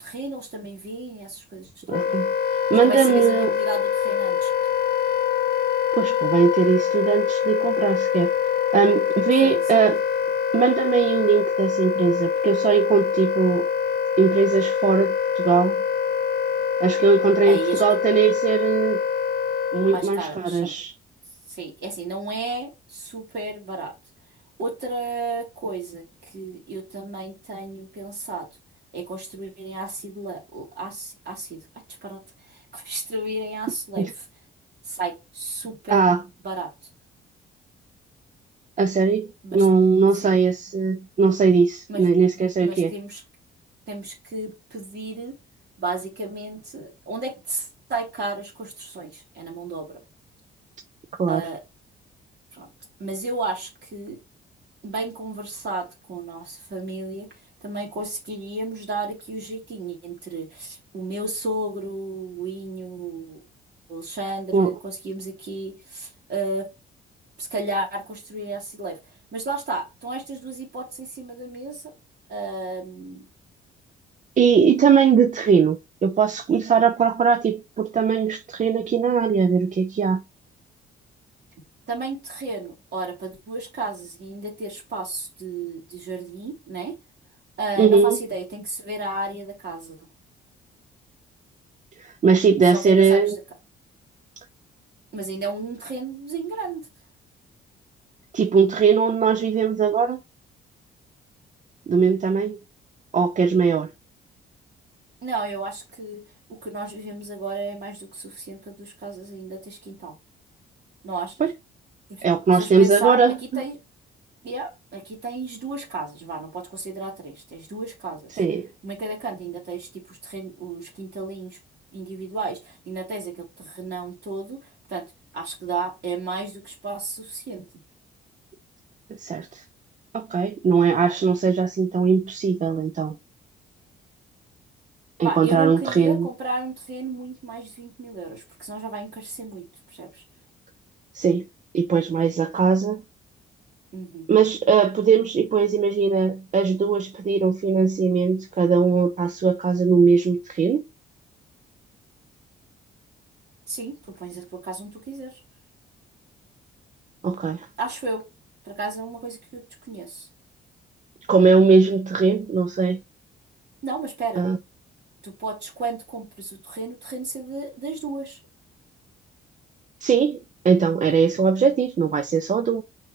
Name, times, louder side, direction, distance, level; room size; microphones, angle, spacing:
voice 1, 0.0-2.1 2.8-4.5 9.4-9.8 17.4-17.8 19.9-20.7 21.5-23.9 24.6-28.5 28.9-31.6 32.0-32.2 32.5-34.2 34.8-36.0 36.4-36.7 39.4-39.6 40.2-40.3 41.9-42.1 42.6-43.2 43.9-45.4 45.8-50.0 51.3-51.6 52.5-52.7 53.0-54.2 54.8-57.3 57.6-63.4 63.9-66.7 67.4-69.0 69.3-71.9 72.3-73.2 81.9-86.9 87.6-90.0 92.7-93.3 95.1-96.9 105.2-106.2 106.5-110.1 111.0-111.5 112.1-112.3 112.5-113.8 114.4-118.4 118.8-121.6 121.9-124.6 124.9-125.0 125.3-127.6 135.2-139.7 139.9-140.2 143.9-144.3 153.7-155.4 157.8-158.2 158.6-160.3 163.8-164.5 165.2-168.4, right 3 dB, 60° right, 3.2 m, -32 dB
Wind instrument woodwind instrument, 1.9-20.1, left 8 dB, 55° left, 0.6 m, -24 dB
voice 2, 1.9-2.3 2.7-3.5 5.9-8.3 8.7-10.0 10.5-13.6 14.2-15.8 16.8-19.0 19.7-20.9 34.0-34.1 35.9-36.2 38.8-42.9 51.2-51.4 64.5-64.7 74.4-80.2 87.8-88.2 92.0-93.4 98.3-100.2 101.9-102.6 103.1-103.9 111.4-111.5 112.2-113.6 118.3-118.7 129.2-129.6 130.1-133.1 135.2-136.3 141.1-141.4 141.7-143.0 144.3-150.8 157.2-157.7 161.3-163.0 164.4-164.6 170.0-170.4 170.6-172.8, right 5 dB, 40° right, 0.6 m, -20 dB
6.3 x 4.8 x 3.1 m
cardioid pair, 90°, 20 cm